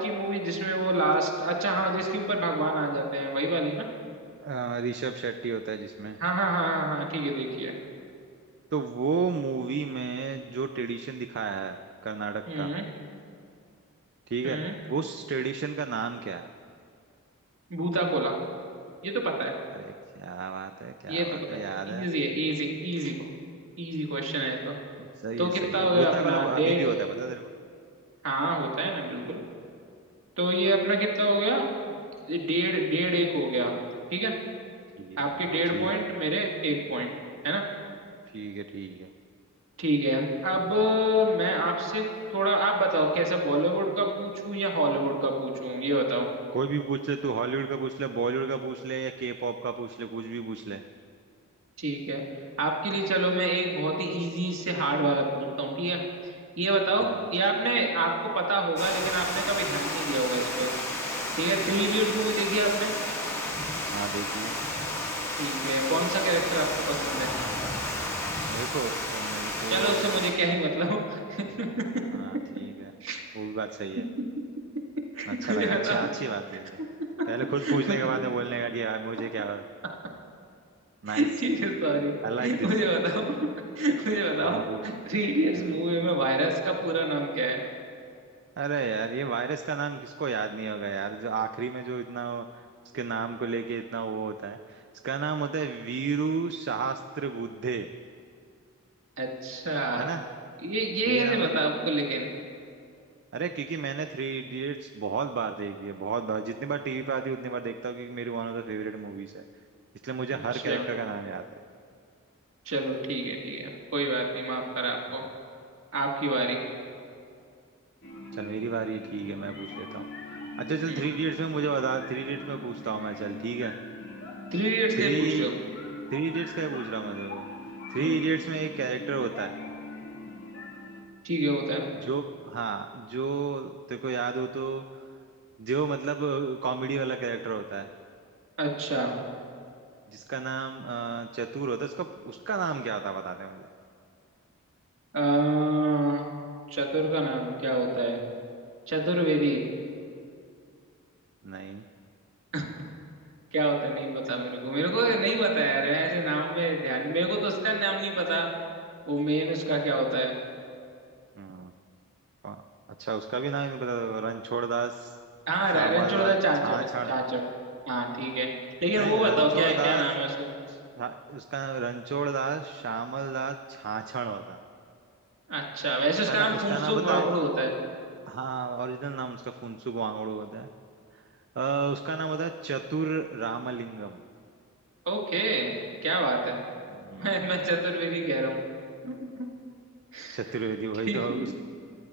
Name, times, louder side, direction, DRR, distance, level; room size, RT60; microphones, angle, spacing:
voice 1, 0.0-3.9 6.2-7.7 12.5-12.8 14.4-14.7 17.7-18.3 19.0-19.5 21.1-21.6 21.9-23.2 23.8-24.7 25.4-26.9 28.2-29.4 30.4-31.7 32.3-33.7 34.1-34.3 35.2-37.1 37.4-37.6 39.8-42.0 42.3-46.3 51.8-52.2 52.6-56.0 56.6-60.7 61.4-62.9 65.4-67.3 69.7-71.7 73.0-73.2 75.1-76.0 77.6-78.0 81.1-83.2 83.8-87.6 99.2-100.1 100.6-102.3 110.5-110.9 112.7-115.2 115.9-116.6 120.9-121.0 124.5-125.5 128.0-128.2 131.2-131.8 138.6-139.1 145.1-146.3 146.7-148.2 148.9-149.6 152.5-152.8 153.5-158.5 159.1-160.3 165.5-166.8 167.1-167.5 167.9-168.5 168.8-170.5 175.5-177.8 185.1-185.7 186.0-186.6 187.2-188.6 189.0-189.5 190.1-190.4 191.1-191.4, right 2 dB, 65° right, 0 dB, 1.8 m, -27 dB
voice 2, 4.4-6.2 8.7-12.7 14.3-14.6 14.9-16.5 19.7-19.8 20.2-22.1 25.2-27.5 35.0-36.0 38.3-39.1 46.5-50.8 57.0-57.3 61.7-61.9 63.9-64.6 68.5-70.3 72.2-72.9 73.3-74.1 75.3-76.8 77.3-79.6 81.0-81.3 82.2-82.7 84.4-84.9 88.6-92.7 92.9-97.9 99.9-100.2 101.1-101.5 103.3-109.4 110.0-111.4 118.3-123.8 124.9-125.5 126.1-127.4 127.9-129.5 132.0-135.0 135.6-137.9 140.1-143.7 151.4-151.8 161.4-161.7 162.4-162.6 163.0-165.1 165.7-166.3 166.6-167.1 169.0-170.0 170.7-174.6 176.3-177.3 178.3-180.7 181.6-184.2 187.0-187.3 190.3-191.5, right 5 dB, 50° right, 9 dB, 0.4 m, -32 dB
Water, 58.8-70.3, left 1 dB, 15° left, 1.7 m, -32 dB
sound 1, 118.0-131.0, left 2 dB, 55° left, 1.7 m, -41 dB
25.0 x 13.5 x 2.4 m, 2.3 s
head